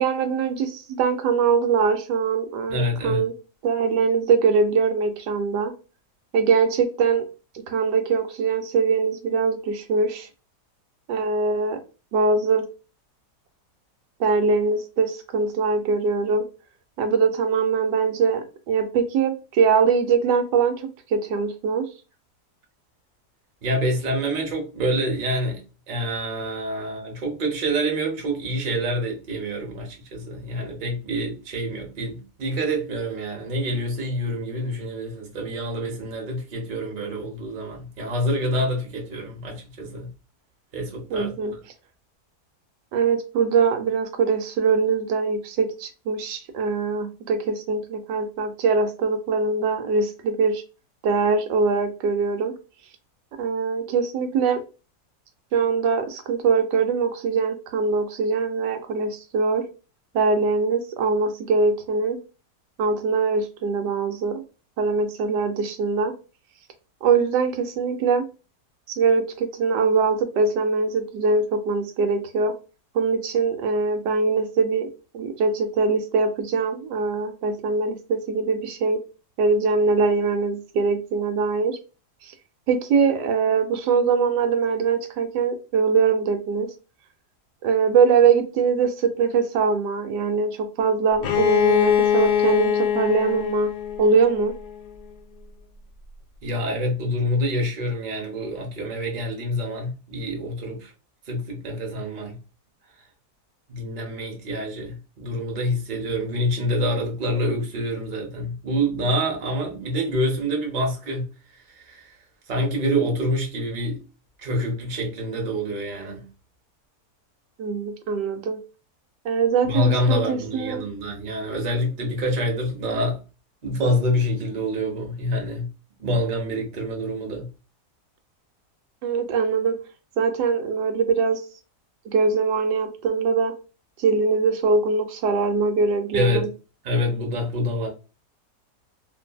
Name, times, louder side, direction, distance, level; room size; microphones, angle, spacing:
voice 1, 0.0-3.3 3.6-5.7 6.3-7.2 7.7-10.3 11.1-11.8 12.1-12.6 14.2-16.4 17.0-20.7 21.1-21.8 41.1-41.5 42.9-50.6 51.0-52.5 53.4-54.6 55.5-59.6 60.1-62.2 62.8-64.4 64.8-66.1 67.0-68.2 68.9-72.5 72.9-74.9 75.1-79.0 79.4-81.8 82.2-82.3 82.7-86.7 87.6-93.7 94.0-94.5 117.6-118.6 119.2-120.8 129.0-129.8 130.2-131.4 132.1-133.5 134.0-136.5, right 5 dB, 85° right, 1.2 m, -22 dB
voice 2, 2.7-3.2 23.6-40.1 40.7-41.6 96.4-100.9 101.3-102.4 103.7-111.3 111.5-112.1 112.5-114.0 114.4-116.2 119.6-123.2 123.6-125.7 126.0-127.5 136.1-136.5 136.8-137.9, equal, 45° right, 0.7 m, -26 dB
Bowed string instrument, 91.2-94.9, left 9 dB, 85° left, 1.2 m, -23 dB
2.6 x 2.6 x 2.2 m
omnidirectional pair, 1.7 m